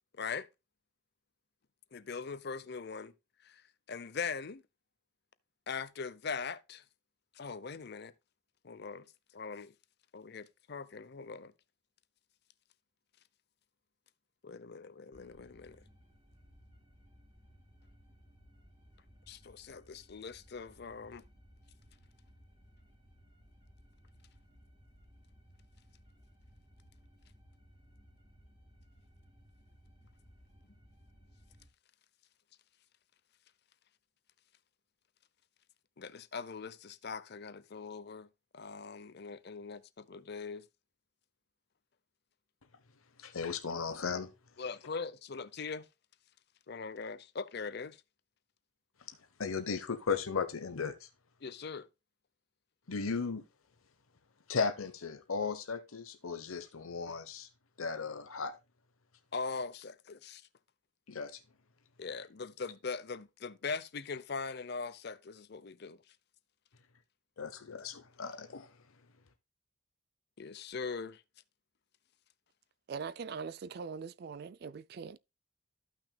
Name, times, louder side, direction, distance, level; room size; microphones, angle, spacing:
voice 1, 0.2-0.5 1.9-3.1 3.4-3.6 3.9-4.6 5.7-6.8 7.4-8.1 8.6-9.1 9.3-9.7 10.1-11.5 14.4-15.8 19.3-21.2 36.0-38.3 38.5-40.6 44.6-45.9 46.7-48.0 51.4-51.9 59.3-60.4 62.0-66.0 70.4-71.2, left 5 dB, 50° left, 0.6 m, -41 dB
sound 1, 15.1-31.7, equal, 25° right, 2.4 m, -61 dB
voice 2, 43.2-44.3 49.4-51.1 52.9-53.4 54.5-57.5 57.8-58.6 61.1-61.4 67.4-68.7, left 5 dB, 85° left, 0.9 m, -36 dB
voice 3, 72.9-75.2, right 5 dB, 50° right, 0.3 m, -42 dB
14.0 x 6.0 x 2.2 m
head